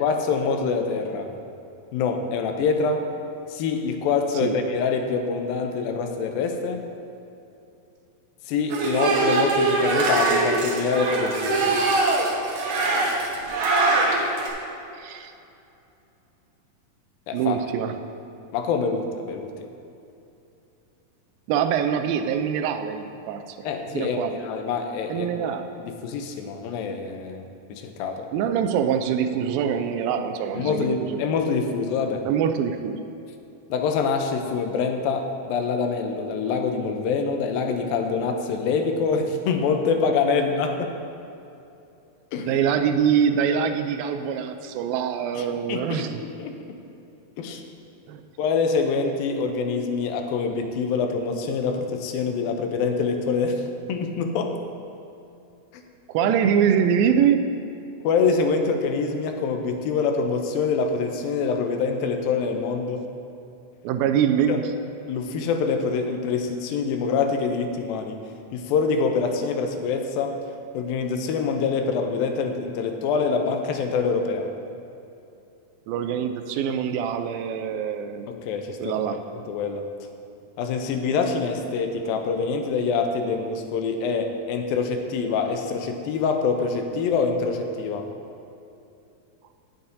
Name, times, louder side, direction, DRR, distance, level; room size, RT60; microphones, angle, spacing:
voice 1, 0.0-1.3 1.9-3.1 3.5-6.9 8.5-11.8 17.3-17.6 18.5-19.7 23.6-25.3 25.8-27.4 27.7-28.3 30.5-32.3 33.7-41.0 42.3-42.5 45.4-46.8 47.4-47.6 48.4-54.6 55.7-55.8 56.2-56.3 58.0-63.1 64.5-64.6 65.1-68.2 68.5-70.4 70.7-74.5 78.3-79.9 80.6-88.1, left 5 dB, 90° left, 5 dB, 2.4 m, -25 dB
sound 1, 8.7-14.5, right 3 dB, 70° right, 2.8 m, -22 dB
voice 2, 15.0-15.3 17.3-18.0 21.5-23.6 23.9-24.3 25.1-25.6 28.3-31.2 32.2-33.0 42.5-46.2 48.1-48.2 56.1-57.4 63.8-64.6 75.9-78.3 78.8-79.2, right 8 dB, 85° right, 8 dB, 2.3 m, -24 dB
17.0 x 6.9 x 2.7 m, 2.7 s
omnidirectional pair, 4.2 m